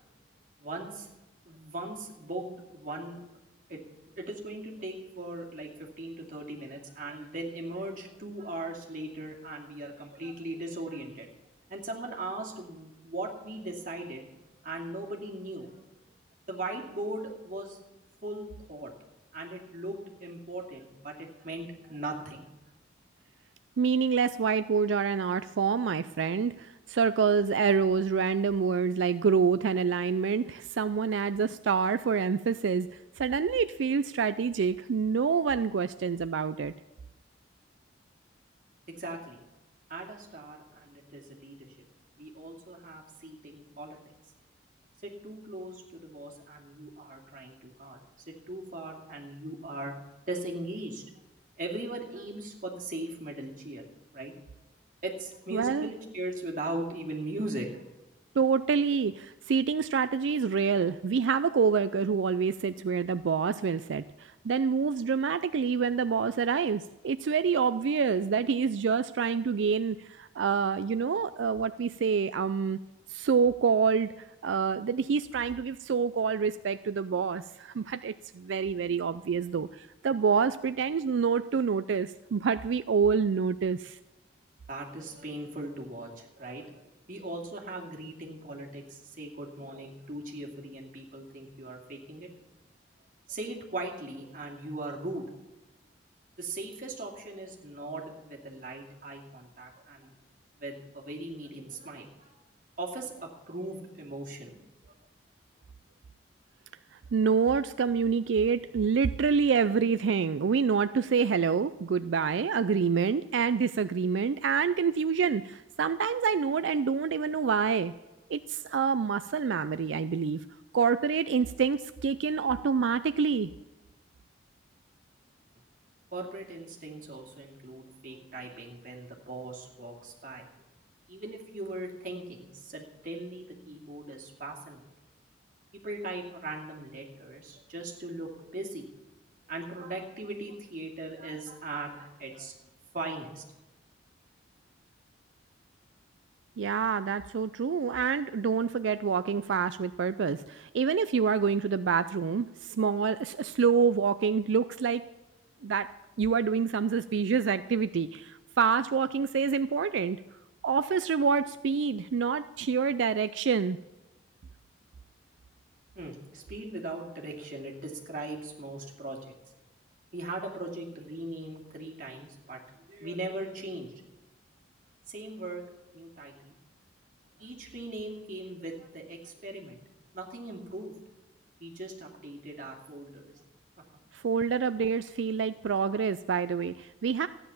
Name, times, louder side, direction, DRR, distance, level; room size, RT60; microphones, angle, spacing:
voice 1, 0.6-1.1 1.5-3.2 3.7-3.8 4.2-11.3 11.7-14.3 14.6-15.7 16.5-17.8 18.2-18.9 19.3-22.5 38.9-39.4 39.9-41.7 42.2-44.0 45.0-48.0 48.3-49.9 50.3-51.0 51.6-53.9 54.1-54.3 55.0-57.8 84.7-86.7 87.1-92.3 93.3-95.3 96.4-100.1 100.6-102.3 102.8-104.6 126.1-130.5 131.1-134.8 135.7-138.8 139.4-142.5 142.9-143.4 166.0-169.2 170.1-172.6 172.9-173.9 175.1-175.6 175.9-176.6 177.4-179.8 180.1-180.9 181.6-183.3, right 2 dB, 45° right, -1 dB, 2.5 m, -39 dB
voice 2, 23.8-32.9 33.2-36.7 55.5-55.9 58.4-72.8 73.1-84.0 106.9-117.9 118.3-120.4 120.7-123.5 146.6-155.0 155.6-155.9 156.2-160.2 160.6-163.8 184.1-187.3, right 6 dB, 90° right, 13 dB, 0.4 m, -27 dB
14.5 x 10.0 x 7.0 m, 1.0 s
head